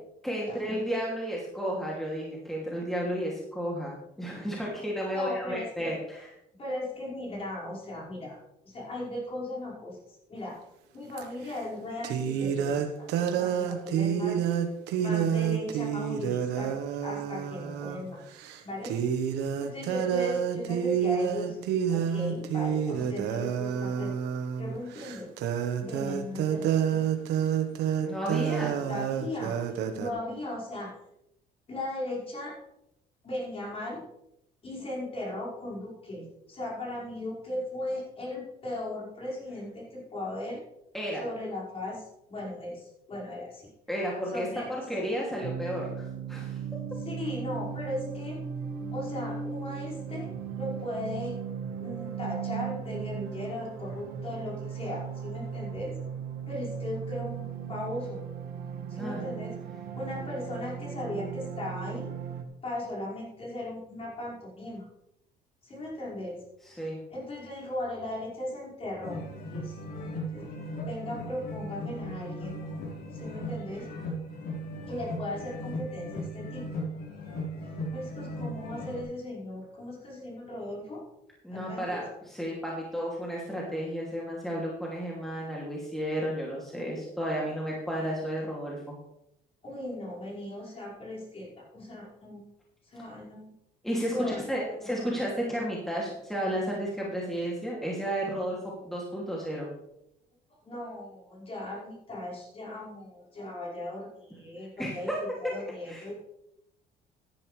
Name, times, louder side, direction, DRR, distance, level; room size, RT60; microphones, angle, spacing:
voice 1, 0.2-6.2 28.0-28.7 40.9-41.2 43.9-46.6 58.9-59.2 66.7-67.0 81.4-89.0 93.8-99.7 104.8-105.2 105.9-106.1, equal, ahead, -4 dB, 2.7 m, -32 dB
voice 2, 5.1-5.9 6.6-8.4 8.6-10.0 10.3-10.6 10.9-14.4 15.0-16.7 17.0-18.2 18.6-19.0 19.6-21.6 21.9-24.1 24.6-25.3 25.8-27.0 28.6-29.6 29.9-31.0 31.7-32.6 33.2-34.0 34.6-40.6 41.2-43.7 44.3-44.7 47.1-48.4 48.9-51.4 51.8-56.0 56.5-58.2 58.9-59.5 59.9-62.1 62.6-64.9 65.6-66.4 66.8-69.2 69.5-69.7 70.3-70.5 70.8-72.6 73.1-73.9 74.9-76.7 77.9-81.1 81.5-82.0 89.6-92.4 92.9-93.5 94.1-94.4 100.6-106.1, left 1 dB, 35° left, -3 dB, 5.5 m, -37 dB
sound 1, 11.2-11.3 12.0-18.0 18.4-18.6 18.8-30.1, right 8 dB, 90° right, 1.3 m, -29 dB
sound 2, 45.4-62.4, right 7 dB, 65° right, 1.7 m, -37 dB
sound 3, 69.0-79.0, equal, 70° left, 4.9 m, -37 dB
13.5 x 11.0 x 3.4 m, 0.82 s
cardioid pair, 110°, 17 cm